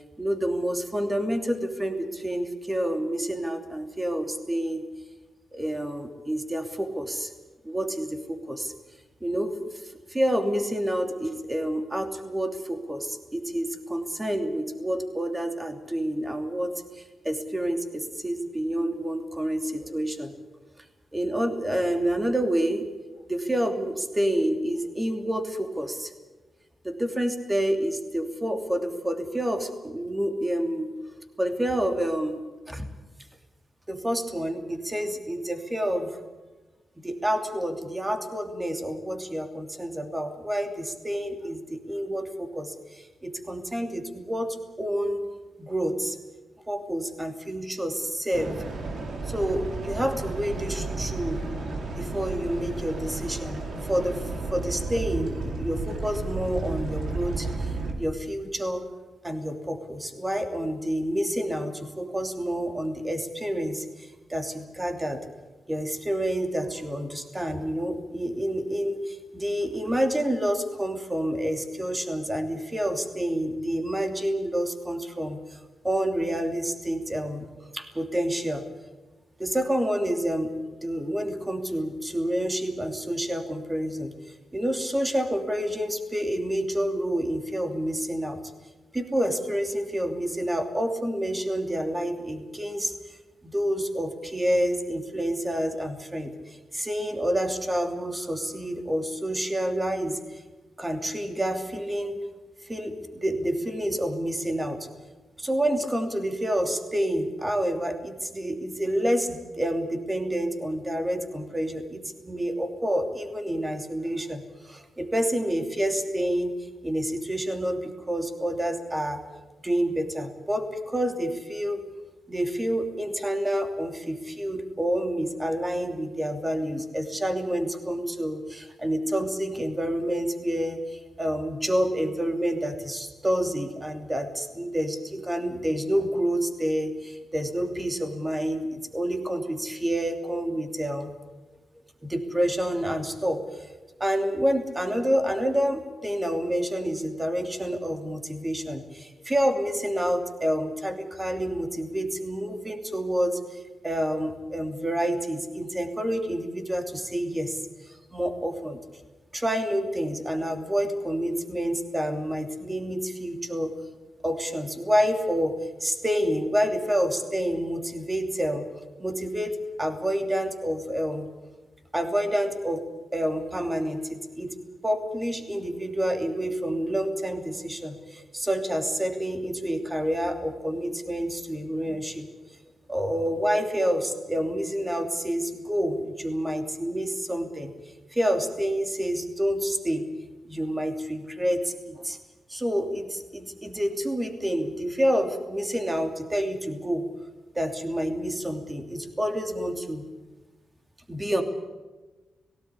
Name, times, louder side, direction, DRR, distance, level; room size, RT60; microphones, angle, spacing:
voice 1, 0.2-4.8 5.5-7.3 7.6-8.7 9.2-20.3 21.1-22.8 23.1-26.1 26.8-30.9 31.4-32.4 32.7-32.9 33.9-36.1 37.0-45.3 45.6-46.2 46.7-48.6 49.3-51.4 51.9-57.7 57.9-58.9 59.2-65.2 65.7-75.6 75.8-77.5 77.7-78.6 79.4-80.5 80.8-88.4 88.9-92.9 93.4-100.4 100.8-102.2 102.6-104.8 105.4-119.2 119.6-121.8 122.3-141.1 142.0-143.7 144.0-157.6 157.9-158.8 159.3-163.7 164.2-165.5 165.8-168.6 169.0-171.3 171.9-172.8 173.1-174.6 174.8-182.3 182.9-187.7 188.1-190.0 190.5-192.2 192.5-197.1 197.5-200.0 201.1-201.4, equal, 15° right, 6 dB, 2.9 m, -28 dB
sound 1, 48.3-57.9, right 3 dB, 70° right, 3.8 m, -32 dB
18.0 x 17.5 x 9.9 m, 1.2 s
cardioid pair, 85°, 0 cm